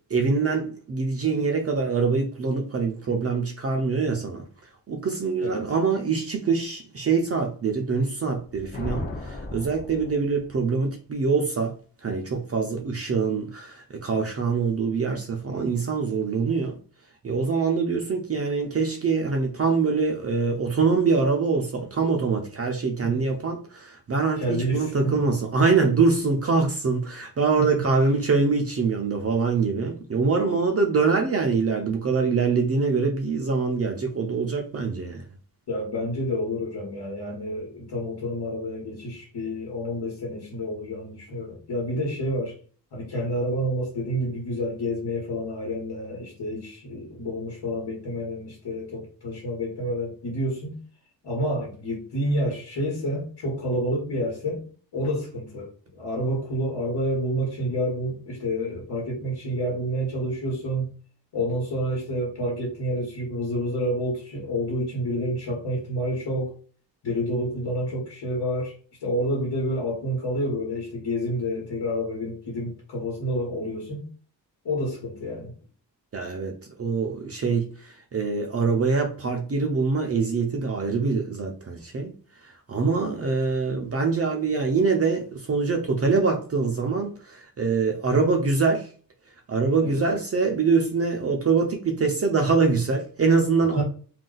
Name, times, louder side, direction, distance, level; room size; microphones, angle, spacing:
voice 1, 0.1-4.4 4.9-11.7 12.0-16.8 17.2-35.2 76.1-82.1 82.4-88.9 89.5-93.8, right 4 dB, 40° right, 0.4 m, -24 dB
voice 2, 5.4-5.7 24.4-25.2 27.6-27.7 35.7-42.6 42.9-50.8 51.2-54.6 54.9-60.9 61.3-66.5 67.0-68.7 69.0-74.0 74.6-75.5 89.8-90.0 93.7-93.8, equal, 90° left, 1.3 m, -29 dB
Thunder, 8.4-10.6, left 2 dB, 25° left, 0.5 m, -36 dB
2.5 x 2.2 x 3.8 m
wide cardioid pair, 175°, 39 cm